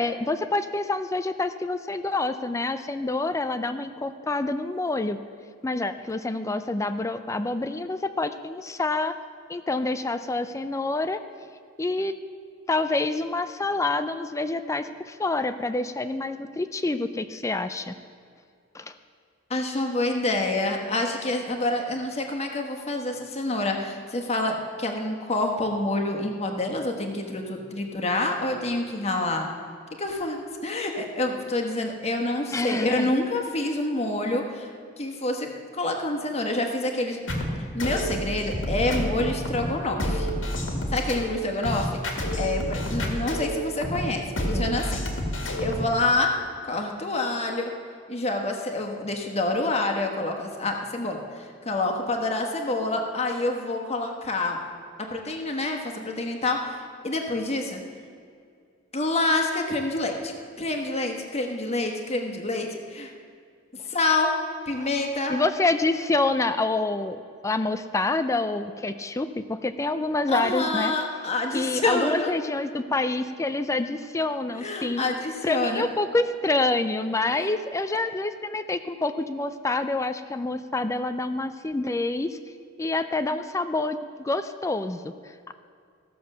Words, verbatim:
É, você pode pensar nos vegetais que você gosta, né? A cenoura, ela dá uma encorpada no molho. Mas já que você não gosta da bro- abobrinha, você pode pensar, então, deixar só a cenoura e talvez uma salada nos vegetais por fora, para deixar ele mais nutritivo. O que que você acha? Acho uma boa ideia. Acho que agora eu não sei como é que eu vou fazer essa cenoura. Você fala que ela encorpa o molho em rodelas, eu tenho que tritu- triturar ou eu tenho que ralar? O que que eu faço? Eu tô dizendo, eu não sei. Eu nunca fiz um molho que fosse colocando cenoura. Eu já fiz aqueles. Meu segredo é molho estrogonofe. Sabe aquele molho estrogonofe? É, não sei se você conhece. Funciona assim. Eu vou lá, corto o alho. Jogo a ce... eu deixo dourar o alho, eu coloco a cebola. Coloco para dourar a cebola, aí eu vou colocar a proteína, né? Eu faço a proteína e tal. E depois disso, lasca creme de leite. Creme de leite, creme de leite, creme de leite. Sal, E pimenta. você adiciona o, a mostarda ou o ketchup, porque tem algumas áreas, né, Aham, que algumas adiciona. regiões do país que eles adicionam, sim. Para mim é um Adiciona. pouco estranho, mas eu já, já experimentei com um pouco de mostarda. Eu acho que a mostarda ela dá uma acidez e até dá um sabor gostoso.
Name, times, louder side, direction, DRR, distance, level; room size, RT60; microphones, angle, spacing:
voice 1, 0.0-5.2 5.6-9.2 9.5-11.2 11.8-12.1 12.7-17.9 18.7-18.9 32.5-33.1 44.5-44.7 64.8-64.9 65.3-70.9 71.5-75.1 75.4-82.4 82.8-85.5, left 2 dB, 15° left, 10 dB, 0.4 m, -27 dB
voice 2, 19.5-29.5 30.0-34.7 35.0-35.5 35.7-37.2 37.6-40.3 40.7-45.0 45.6-46.3 46.6-47.7 48.1-54.6 55.1-57.8 58.9-63.1 63.9-64.3 64.7-65.4 70.3-72.3 74.5-75.8 77.3-77.5, left 2 dB, 35° left, 3 dB, 1.3 m, -27 dB
sound 1, 37.3-45.9, equal, 75° left, 1.8 m, -29 dB
15.0 x 6.9 x 6.6 m, 2.3 s
head